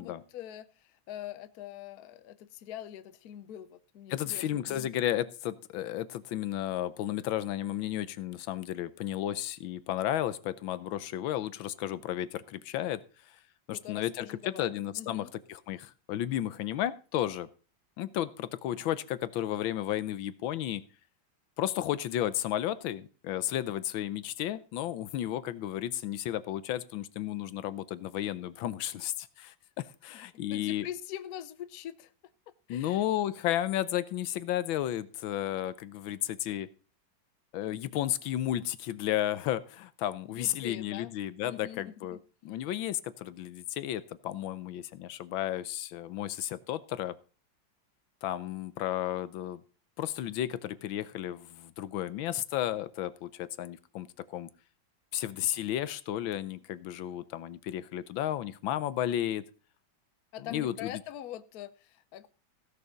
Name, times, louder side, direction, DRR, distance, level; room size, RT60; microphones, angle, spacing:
voice 1, 0.0-4.9 13.7-15.3 30.2-32.1 32.7-33.0 40.4-41.1 41.4-42.2 60.3-62.3, left 11 dB, 60° left, 13 dB, 1.1 m, -43 dB
voice 2, 4.1-13.0 13.7-17.5 18.0-20.8 21.6-30.9 32.7-36.7 37.5-47.1 48.2-49.6 50.0-54.5 55.1-59.4 60.4-60.9, left 12 dB, 80° left, 15 dB, 1.5 m, -33 dB
15.5 x 6.8 x 5.0 m, 0.37 s
omnidirectional pair, 2.1 m